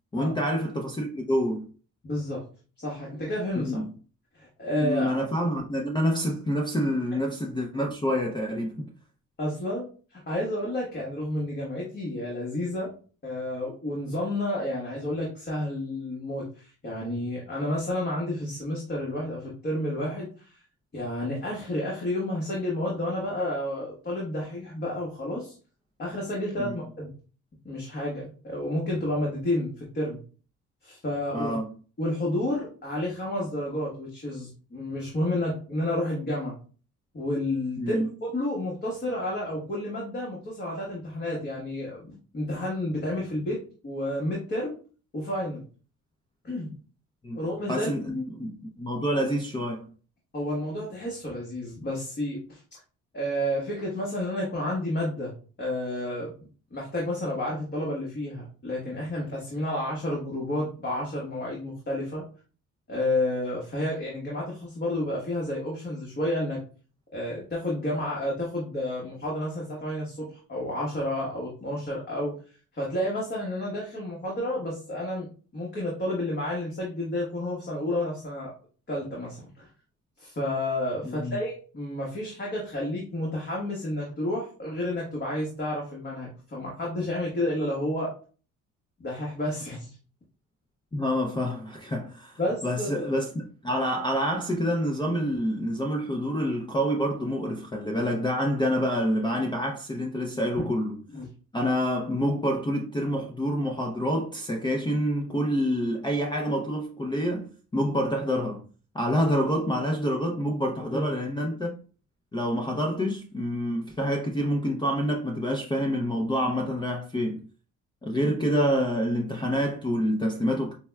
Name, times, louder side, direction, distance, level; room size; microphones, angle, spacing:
voice 1, 0.1-1.7 3.6-3.9 4.8-8.9 26.6-26.8 31.3-31.7 37.8-38.1 47.2-47.4 47.7-49.9 81.0-81.4 90.9-101.0 101.5-108.6 108.9-111.8 112.3-117.4 118.0-120.7, equal, 15° left, 0.5 m, -27 dB
voice 2, 2.0-2.4 2.8-3.8 4.4-5.1 9.4-12.9 13.2-20.6 20.9-25.5 26.0-27.1 27.6-30.2 30.8-31.6 32.0-36.6 37.1-38.0 38.3-43.6 43.8-44.8 45.1-45.6 46.4-46.7 47.3-47.9 50.3-52.8 53.1-55.3 55.6-56.3 56.7-62.2 62.9-66.6 67.1-72.4 72.8-75.3 75.5-78.5 78.9-79.7 80.2-88.1 89.0-90.0 92.4-93.1 101.1-101.3 110.8-111.2, left 1 dB, 35° left, 1.2 m, -30 dB
5.5 x 2.2 x 2.2 m
cardioid pair, 90°, 30 cm